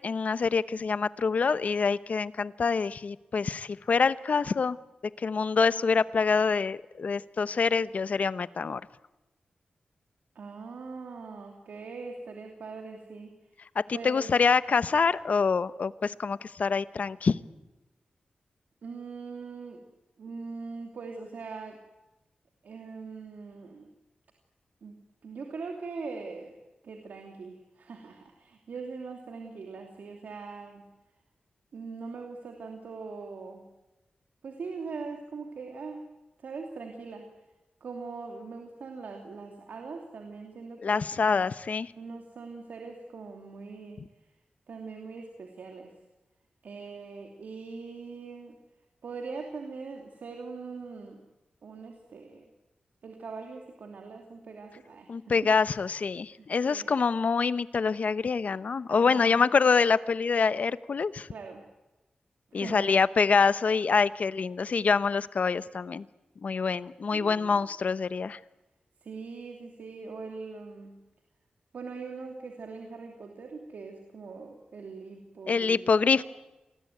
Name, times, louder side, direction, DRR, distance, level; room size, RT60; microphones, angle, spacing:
voice 1, 0.0-4.8 5.2-8.8 13.8-17.4 40.8-41.9 55.1-61.3 62.5-66.0 66.4-68.4 75.5-76.2, left 5 dB, 60° left, 16 dB, 0.9 m, -26 dB
voice 2, 10.3-13.3 13.9-14.3 18.8-19.8 20.2-21.8 22.6-23.9 24.8-26.5 26.8-30.9 31.7-33.7 34.4-36.0 36.4-37.3 37.8-41.5 42.0-44.0 44.7-45.9 46.6-48.6 49.0-51.2 51.6-52.5 53.0-55.2 56.3-57.0 58.9-59.4 61.3-61.6 62.6-63.0 67.1-67.6 69.0-71.0 71.7-76.2, right 4 dB, 90° right, 3 dB, 2.8 m, -41 dB
28.0 x 20.0 x 9.3 m, 1.0 s
wide cardioid pair, 100°, 3 cm